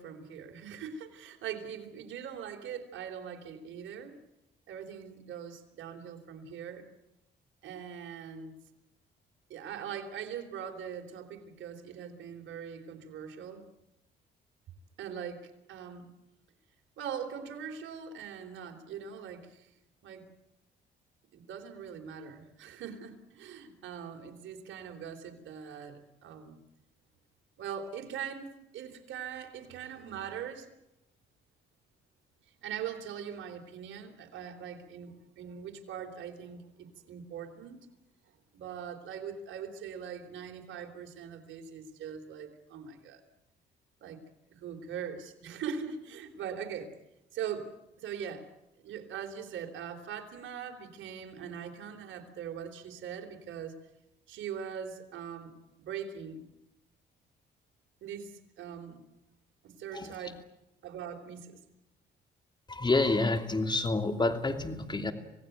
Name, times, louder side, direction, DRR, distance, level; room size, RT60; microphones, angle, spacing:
voice 1, 0.0-4.2 4.7-6.8 7.6-8.5 9.5-13.7 15.0-16.1 17.0-19.7 20.0-20.3 21.3-26.6 27.6-30.7 32.6-37.8 38.5-43.2 44.0-44.2 44.6-46.9 47.3-47.7 48.0-48.5 48.8-53.8 54.3-56.4 58.0-59.0 59.6-60.4 60.8-61.6, right 7 dB, 75° right, 5 dB, 3.6 m, -41 dB
voice 2, 62.7-65.1, left 2 dB, 20° left, 7 dB, 3.0 m, -28 dB
26.5 x 18.5 x 9.3 m, 0.91 s
cardioid pair, 90°, 20 cm